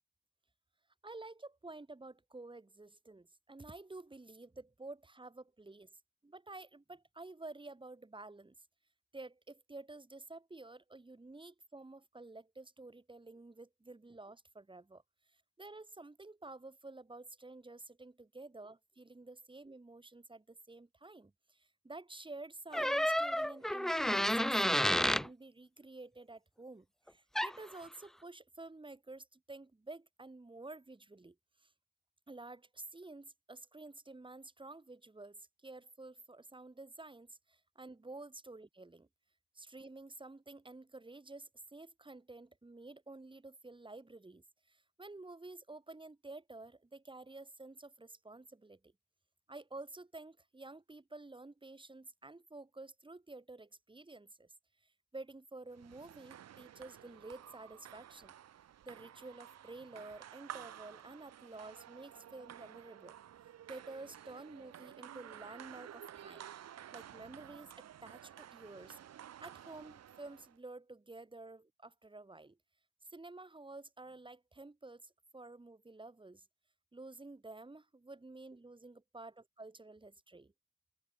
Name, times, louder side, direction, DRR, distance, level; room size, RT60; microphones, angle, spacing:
voice 1, 1.0-5.9 6.2-8.6 9.1-15.0 15.3-24.3 24.6-31.4 31.6-31.7 32.3-39.1 39.5-48.9 49.5-54.5 54.8-58.3 58.8-63.2 63.7-66.5 66.9-69.0 69.4-72.6 73.1-76.4 76.9-80.5, right 2 dB, 15° right, 3.7 m, -51 dB
sound 1, 22.7-25.3 27.4-27.6, equal, ahead, 0.4 m, -30 dB
sound 2, 55.7-70.6, right 10 dB, 55° right, 1.4 m, -53 dB
open air
cardioid pair, 90°, 30 cm